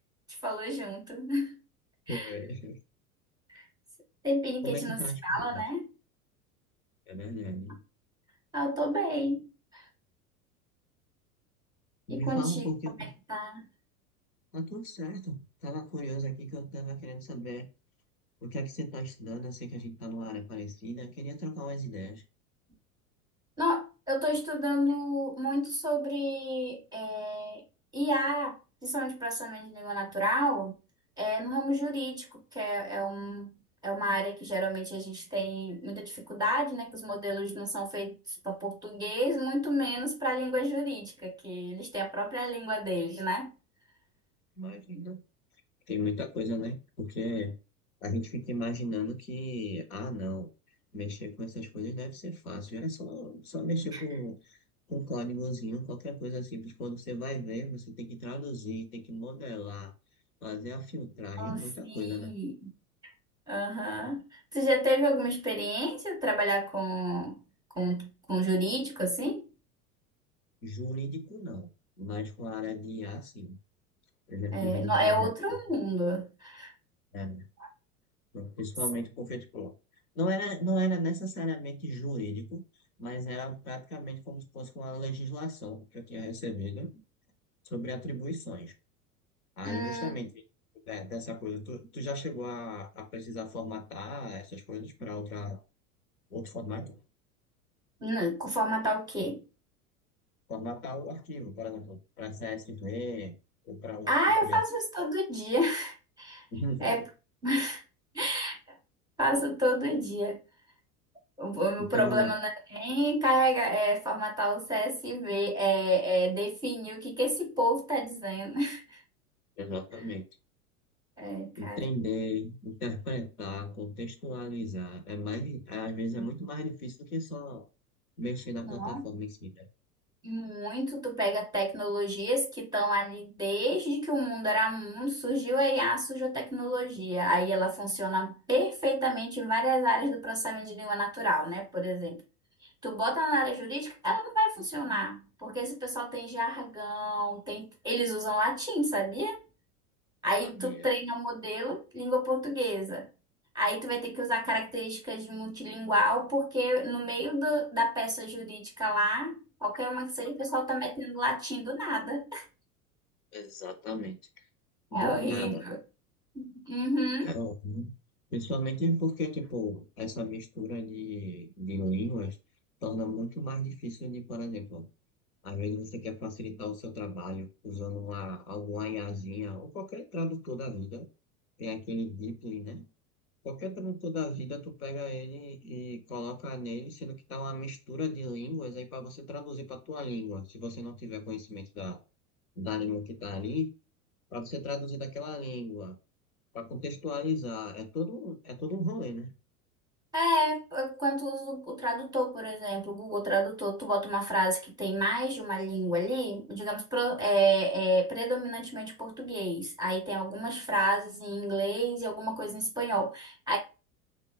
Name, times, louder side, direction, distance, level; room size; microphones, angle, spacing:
voice 1, 0.4-1.6 2.1-2.3 3.5-3.6 4.2-5.9 8.5-9.5 9.7-9.8 12.1-12.7 13.0-13.6 23.6-27.6 27.9-28.6 28.8-30.7 31.2-33.5 33.8-43.5 53.9-54.0 61.4-62.7 63.5-64.2 64.5-67.4 67.8-69.4 74.5-76.7 89.6-90.2 98.0-99.4 104.1-106.4 106.8-107.0 107.4-107.8 108.1-108.6 109.2-110.4 111.4-119.0 121.2-121.9 126.2-126.3 128.6-129.0 130.2-142.2 142.8-149.4 150.2-153.1 153.5-162.4 164.9-165.8 166.3-167.3 200.1-213.6, equal, 10° right, 0.6 m, -30 dB
voice 2, 2.1-2.8 4.6-5.6 7.1-7.8 12.1-13.1 14.5-17.7 18.4-22.2 44.6-45.2 45.9-47.6 48.0-50.5 50.9-54.6 54.9-59.9 60.4-62.3 70.6-71.7 72.0-73.6 74.3-75.3 77.1-77.5 78.3-79.7 80.2-82.6 83.0-86.9 87.7-88.7 89.6-90.3 90.9-95.6 96.3-97.0 100.5-103.3 103.7-104.1 104.4-104.6 106.5-107.1 111.8-112.3 119.6-120.3 121.6-127.6 128.2-129.7 150.4-150.9 163.3-164.2 164.9-165.6 167.2-167.9 168.3-172.4 172.8-174.9 175.4-181.1 181.6-182.8 183.4-192.0 192.6-193.7 194.3-196.0 196.5-199.3, left 1 dB, 70° left, 0.7 m, -36 dB
3.1 x 2.2 x 2.2 m
figure-of-eight pair, 80°, 45 cm